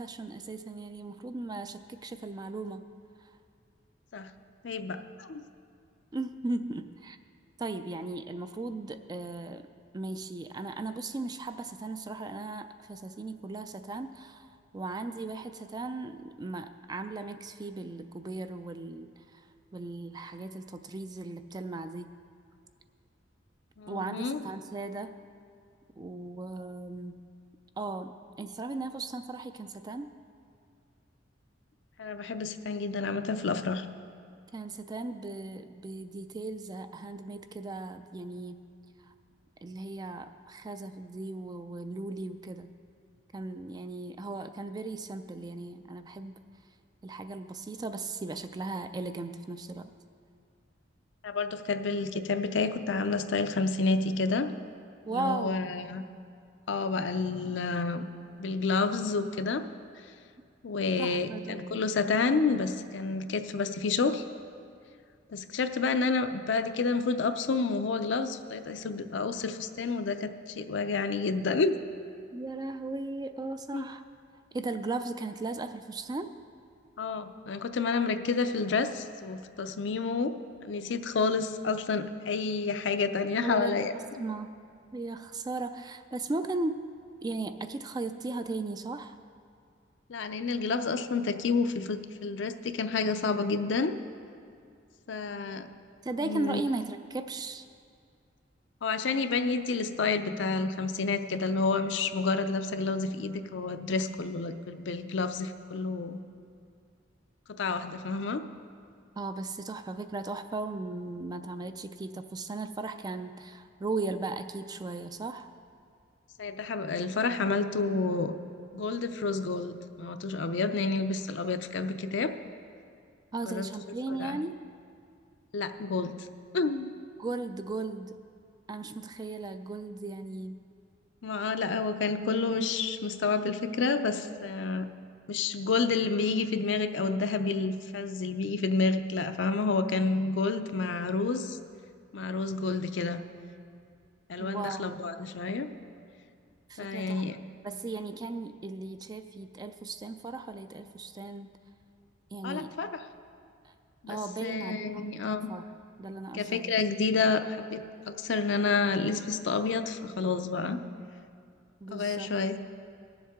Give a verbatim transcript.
عشان اساسا يعني المفروض ما شككش في المعلومة. صح. عيب بقى. طيب يعني المفروض آه ماشي. انا انا بصي مش حابه ستان الصراحه، لان انا فساتيني كلها ستان، وعندي واحد ستان ما عامله ميكس فيه بالجوبير وال والحاجات التطريز اللي بتلمع دي، وعندي ستان مهم. ساده. و اه انت تعرفي ان انا فستان فرحي كان ستان. انا بحب الستان جدا عامة في الافراح. كان ستان ب... بديتيلز هاند ميد كده، يعني اللي هي خزف دي و- ولولي وكده. كان يعني هو كان very simple، يعني أنا بحب الحاجة البسيطة بس يبقى شكلها elegant في نفس الوقت. انا برضو في كاتب الكتاب بتاعي كنت عاملة ستايل خمسيناتي كده، اللي واو. هو اه بقى ال بالجلافز وكده، تحفة ده. وكان كله ستان بس كان الكتف بس فيه شغل. بس اكتشفت بقى ان انا بعد كده المفروض ابصم وهو جلافز، فبقيت اقص اقص الفستان وده كانت شيء واجعني جدا. يا لهوي اه صح. ايه ده، الجلافز كانت لازقة في الفستان؟ اه انا كنت ما انا مركزة في الدرس وفي تصميمه، نسيت خالص اصلا اي حاجة تانية يا حواليا. بسمة، يا خسارة. بس ممكن يعني أكيد خيطتيها تاني صح؟ لا، لان الجلافز اصلا تركيبه في الف- في الدرس دي كان حاجة صعبة جدا. ف تصدقي كان رأيي ما يتركبش. هو عشان يبان يدي الستايل بتاع الخمسينات كده، اللي هو مش مجرد لابسة جلافز في ايدك، هو الدريس كله بال- بالجلافز كله قطعة واحدة، فاهمة؟ اه بس تحفة، فكرة تحفة وما اتعملتش كتير. طب فستان الفرح كان رويال بقى أكيد شوية صح؟ سيدة حب... الفرح عملته جولد في روز جولد، ما عملتوش ابيض لاني لبست الابيض في كتب الكتاب. اه زي قررت في شامبين الفرح، يعني. لا جولد. جولد جولد. أنا مش متخيلة جولد يعني. ما لا، هو كان كله مش مستوعب الفكرة، بس آه، مش جولد اللي بيجي في دماغك او الذهبي الفز اللي بيجي في دماغك، لا فاهمة، هو كان جولد مع روز، مع روز جولد كده، الوان داخلة واو، في بعض شوية. فكرة فيعني تحفة. بس يعني كان اللي يتشاف يتقال فستان فرح ولا يتقال فستان اه لا يعني. فرح، اه بس باين عليه آه، انه يعني فستان اه فرح، ده اللي انا قصدي عليه. كفكرة جديدة حبيت اكثر ان انا لبست ابيض، فخلاص بقى اغير بالظبط. شوية.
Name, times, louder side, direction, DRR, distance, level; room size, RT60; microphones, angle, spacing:
voice 1, 0.0-2.9 3.2-3.3 6.1-7.2 7.6-9.7 9.9-14.5 14.7-19.5 19.7-22.2 23.9-25.2 26.0-27.3 27.8-30.1 34.5-38.7 39.6-42.7 43.3-46.5 47.0-49.9 55.0-55.6 61.0-61.6 72.3-74.0 74.5-76.4 83.4-84.6 84.9-86.9 87.2-89.2 96.0-97.7 109.2-115.5 123.3-124.6 127.2-128.2 128.7-130.5 144.4-144.8 146.7-147.4 147.6-151.6 152.3-152.8 153.6-153.7 154.1-155.0 155.3-156.7 161.8-162.4, right 3 dB, 20° right, 9 dB, 0.3 m, -37 dB
voice 2, 4.6-5.4 23.8-24.4 32.0-33.9 51.2-54.5 55.1-56.0 56.7-58.1 58.4-59.6 60.6-64.2 65.3-71.8 73.7-73.8 77.0-80.3 80.6-83.9 90.1-94.0 95.1-95.7 96.2-96.6 98.8-106.2 107.5-108.4 116.4-118.4 118.7-122.3 123.5-123.7 124.1-124.4 125.5-126.1 126.5-126.9 131.2-134.9 135.3-141.6 142.1-143.2 144.3-145.7 146.8-147.4 152.4-152.9 154.0-155.5 156.3-160.8 161.9-162.6, left 4 dB, 70° left, 9 dB, 0.5 m, -29 dB
19.0 x 7.3 x 3.6 m, 2.3 s
head